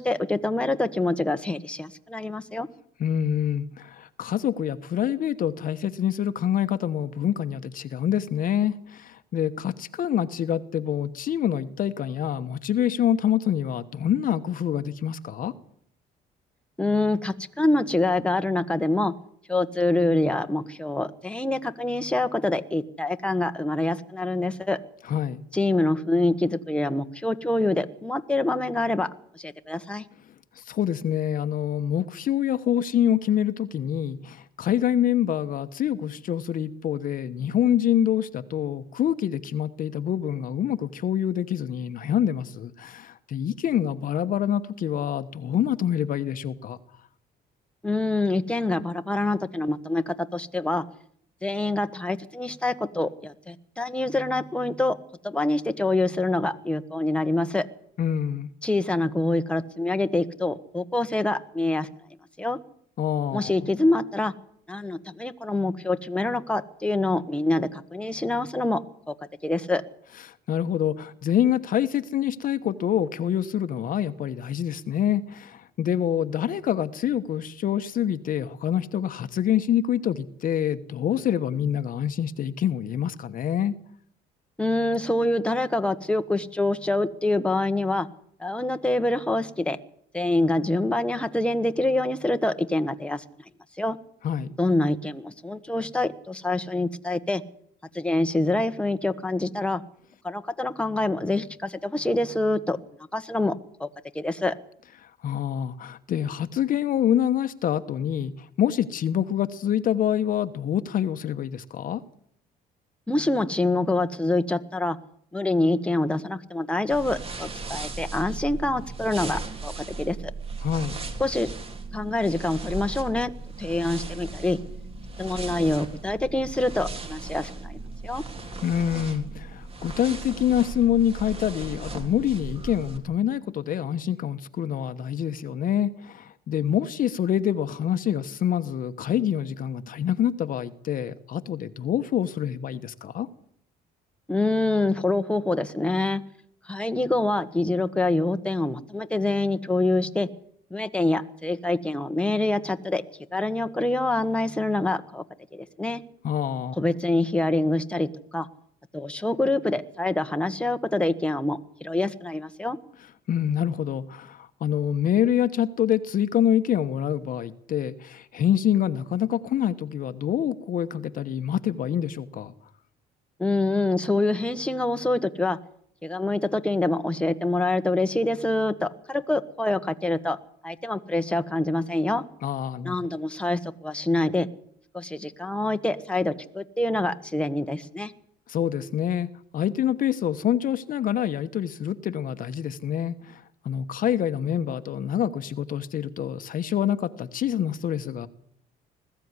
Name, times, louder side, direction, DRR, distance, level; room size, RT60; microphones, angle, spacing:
voice 1, 0.0-2.7 16.8-19.1 19.5-24.8 25.5-30.0 47.8-50.8 51.4-55.0 55.2-57.7 58.6-61.9 62.4-62.6 63.3-64.3 64.7-69.1 69.4-69.8 84.6-88.1 88.4-89.8 90.1-93.2 93.8-94.0 94.6-97.4 97.9-99.8 100.2-102.8 103.1-103.9 104.1-104.6 113.1-115.0 115.3-120.2 121.2-121.5 121.9-123.3 123.6-124.6 125.2-127.8 128.0-128.2 144.3-146.2 146.7-150.3 150.7-153.0 153.3-155.2 155.5-156.0 156.8-158.5 158.9-162.8 173.4-175.6 176.0-180.4 180.6-182.2 182.8-184.5 184.9-188.1, left 2 dB, 5° left, 8 dB, 1.3 m, -26 dB
voice 2, 3.0-15.5 25.0-25.4 30.5-46.8 58.0-58.5 63.0-63.5 70.2-83.7 94.2-94.5 105.0-112.0 120.6-121.0 128.6-143.3 156.2-156.8 163.3-172.5 182.4-183.0 188.5-189.3 189.5-198.3, left 10 dB, 55° left, 10 dB, 1.2 m, -26 dB
sound 1, 116.9-133.0, right 3 dB, 35° right, 3.6 m, -37 dB
21.0 x 15.0 x 9.8 m, 0.66 s
cardioid pair, 110°, 17 cm